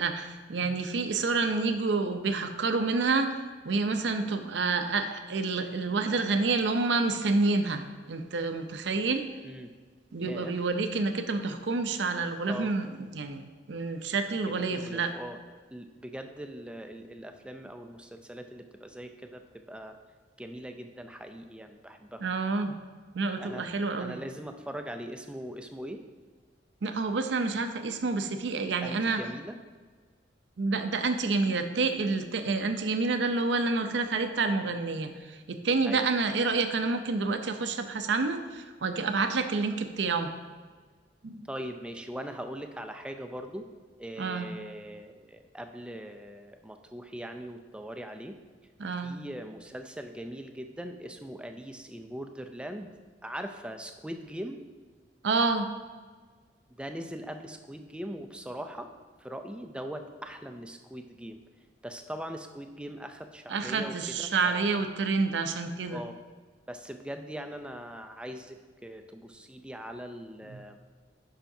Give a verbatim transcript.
يعني في إثارة إن يجوا بيحقروا منها، وهي مثلا تبقى الواحدة الغنية اللي هم مستنيينها. انت متخيل؟ بيبقى بيوريك انك انت متحكمش على الغلاف من يعني من شكل الغلاف، لا اه بجد ال ال الافلام او المسلسلات اللي بتبقى زي كده بتبقى جميلة جدا حقيقي، يعني بحبها. اه لا بتبقى انا حلوة انا قوي. لازم اتفرج عليه. اسمه اسمه ايه؟ لا هو بص انا مش عارفة اسمه، بس في يعني انتي انا جميلة. ده ده انت جميله. التا... الت... انت جميله ده اللي هو اللي انا قلت لك عليه بتاع المغنيه. التاني ده ايوه انا ايه رايك، انا ممكن دلوقتي اخش ابحث عنه واجي ابعت لك اللينك بتاعه. طيب ماشي. وانا هقول لك على حاجة برضو اه آه، قبل ما تروحي يعني وتدوري عليه. اه في مسلسل جميل جدا اسمه أليس إن بوردرلاند. عارفة سكويد جيم؟ اه ده نزل قبل سكويد جيم، وبصراحة في رأيي دوت أحلى من سكويد جيم. بس طبعا سكويد جيم أخد شعبية اخد وكده، ف الشعبيه والترند عشان كده. اه بس بجد يعني أنا عايزك تبصيلي على ال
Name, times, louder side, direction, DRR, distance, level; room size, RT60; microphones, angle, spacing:
voice 1, 0.0-3.4 3.6-9.2 10.1-15.1 22.2-22.8 23.1-24.2 26.8-29.2 30.6-40.3 41.2-41.5 44.2-44.5 48.8-49.2 55.2-55.7 63.5-66.0 70.5-70.6, right 3 dB, 75° right, 8 dB, 0.6 m, -28 dB
voice 2, 10.2-10.5 12.5-12.7 14.6-15.4 15.7-20.0 20.4-22.2 23.4-23.6 24.0-26.0 28.8-29.5 34.6-34.7 35.8-36.0 41.5-43.7 44.0-48.4 49.0-52.9 53.2-54.6 56.7-58.9 59.2-61.4 61.8-64.8 65.9-66.1 66.7-70.8, equal, 5° right, 6 dB, 0.4 m, -41 dB
10.0 x 5.7 x 2.7 m, 1.5 s
head